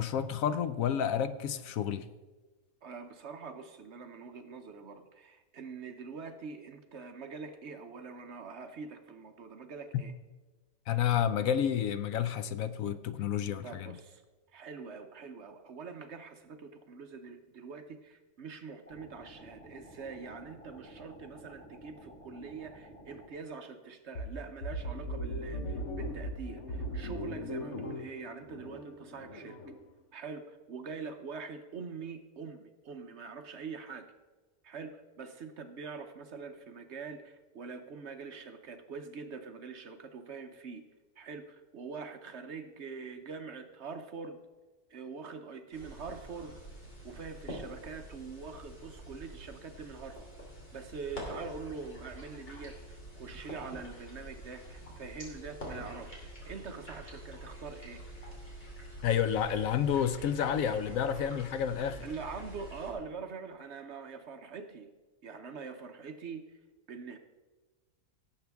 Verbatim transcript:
مشروع التخرج ولا اركز في شغلي؟ آه، بصراحة بص، اللي أنا من وجهة نظري برضه إن دلوقتي أنت مجالك إيه أولا، وأنا هفيدك في الموضوع ده. مجالك إيه؟ انا مجالي مجال حاسبات والتكنولوجيا طب والحاجات دي. بص، حلو أوي حلو أوي. أولا مجال حاسبات وتكنولوجيا دل- دلوقتي مش معتمد على الشهادة. إزاي؟ يعني أنت مش شرط مثلا تجيب في الكلية امتياز عشان تشتغل، لا، ملهاش علاقة بال... بالتقدير. شغلك زي ما بتقول إيه، يعني أنت دلوقتي أنت صاحب شركة، حلو، وجاي لك واحد أمي أمي أمي ما يعرفش أي حاجة، حلو، بس أنت بيعرف مثلا في مجال، ولا يكون مجال الشبكات، كويس جدا في مجال الشبكات وفاهم فيه، حلو، وواحد خريج آه، جامعة هارفورد، آه، واخد اي تي من هارفورد، وفاهم في الشبكات، وواخد بص كلية الشبكات دي من هارفورد، بس آه، تعال اقول له اعمل لي ديت، خش لي على البرنامج ده، فهمني ديت، ما يعرفش. انت كصاحب شركة هتختار ايه؟ ايوه، اللي اللي عنده سكيلز عاليه او اللي بيعرف يعمل حاجه من الاخر. اللي عنده اه اللي بيعرف يعمل. انا ما يا فرحتي، يعني انا يا فرحتي بان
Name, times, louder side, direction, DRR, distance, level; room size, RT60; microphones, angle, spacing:
voice 1, 0.0-2.1 9.9-10.0 10.9-14.0 59.0-62.0, left 9 dB, 70° left, 12 dB, 0.9 m, -30 dB
voice 2, 2.8-10.1 13.6-14.2 14.5-29.6 30.1-34.1 34.6-40.8 41.2-44.4 44.9-46.5 47.0-50.2 50.7-58.0 62.0-64.9 65.2-66.4 66.9-67.2, right 5 dB, 55° right, 7 dB, 0.9 m, -44 dB
sound 1, 18.8-23.3, right 1 dB, 10° left, 3.0 m, -52 dB
sound 2, 24.1-29.8, equal, 55° left, 1.3 m, -38 dB
sound 3, 45.7-62.9, equal, 40° left, 3.2 m, -46 dB
17.5 x 7.6 x 3.5 m, 1.2 s
omnidirectional pair, 1.5 m